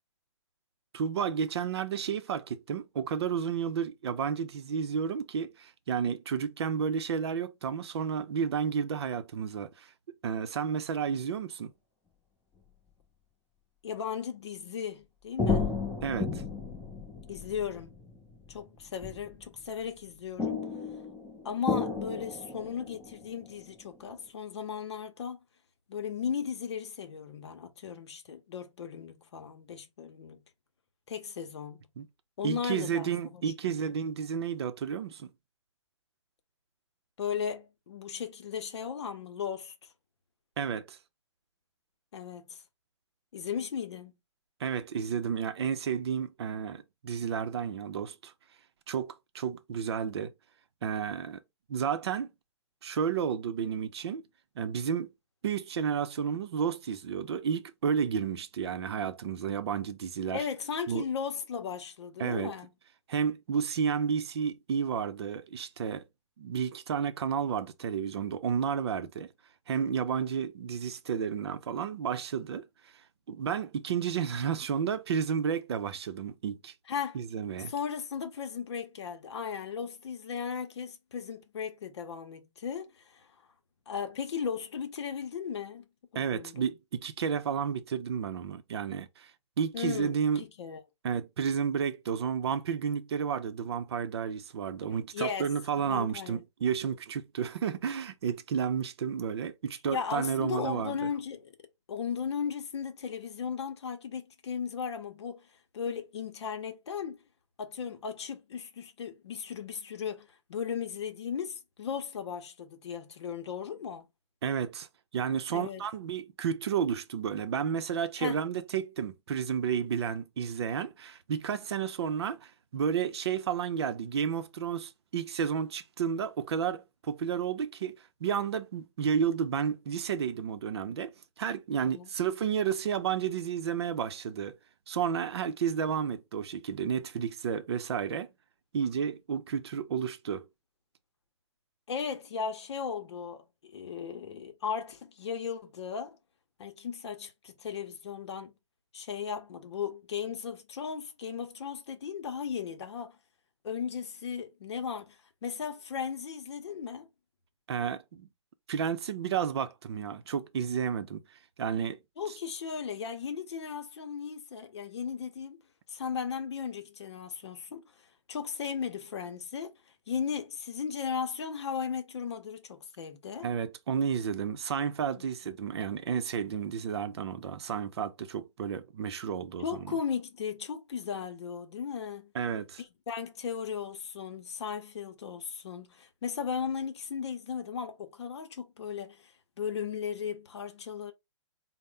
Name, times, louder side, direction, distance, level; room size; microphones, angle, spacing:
voice 1, 0.9-9.9 10.2-11.7 16.0-16.4 32.0-32.1 32.4-35.3 40.6-41.0 44.6-48.3 48.9-50.3 50.8-51.4 51.7-52.3 52.8-54.2 54.6-55.1 55.4-60.5 60.9-61.0 62.2-62.5 63.1-66.0 66.4-69.3 69.7-72.7 73.3-76.7 77.1-77.7 86.1-89.3 89.6-90.4 91.0-101.1 114.4-114.9 115.1-128.0 128.2-134.6 134.9-138.3 138.7-140.4 157.7-158.3 158.7-161.2 161.6-162.0 173.4-180.0 182.3-182.8, right 7 dB, 60° right, 0.6 m, -31 dB
voice 2, 13.8-15.7 17.3-18.0 18.5-20.6 21.4-25.4 25.9-30.4 31.1-31.8 32.4-33.4 37.2-39.7 42.1-42.6 43.3-44.2 60.3-62.7 76.9-77.2 77.6-83.3 83.9-85.8 86.1-86.6 89.7-90.8 95.1-95.5 95.8-96.4 99.9-101.5 101.9-105.4 105.7-107.2 107.6-114.1 115.5-115.8 118.2-118.4 131.8-132.1 141.9-146.1 146.6-148.5 148.9-153.2 153.6-155.2 155.4-157.1 162.2-165.6 165.9-167.8 168.3-169.8 170.1-173.5 175.2-175.3 179.6-182.3 182.8-189.3 189.6-191.1, left 7 dB, 60° left, 0.8 m, -36 dB
sound 1, 15.4-19.6 20.4-23.7 24.1-24.2, left 4 dB, 10° left, 0.8 m, -34 dB
4.2 x 2.1 x 3.6 m
hypercardioid pair, 160°, 16 cm